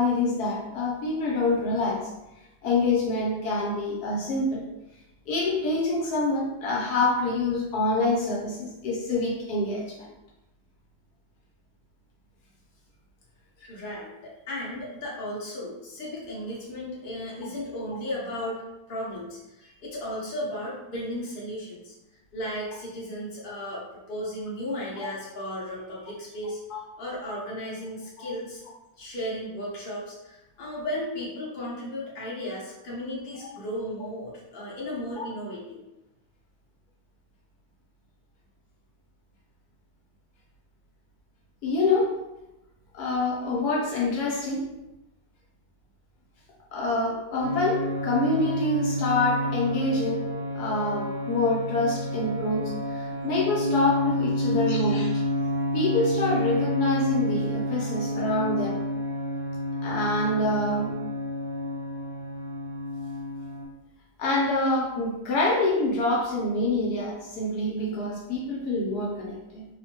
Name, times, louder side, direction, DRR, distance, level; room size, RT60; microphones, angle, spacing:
voice 1, 0.0-2.1 2.6-4.7 5.3-10.1 26.7-26.8 28.2-28.3 33.4-33.5 35.2-35.3 41.6-42.2 42.9-44.7 46.7-55.1 55.7-58.8 59.8-61.0 64.2-69.7, left 2 dB, 75° left, -3 dB, 1.1 m, -26 dB
voice 2, 13.7-18.6 18.9-21.9 22.3-23.8 24.1-26.6 27.0-28.6 29.0-35.8, equal, 40° left, -6 dB, 0.8 m, -35 dB
sound 1, 47.4-63.7, left 1 dB, 75° right, 1.2 m, -29 dB
2.9 x 2.1 x 2.8 m, 0.93 s
omnidirectional pair, 1.7 m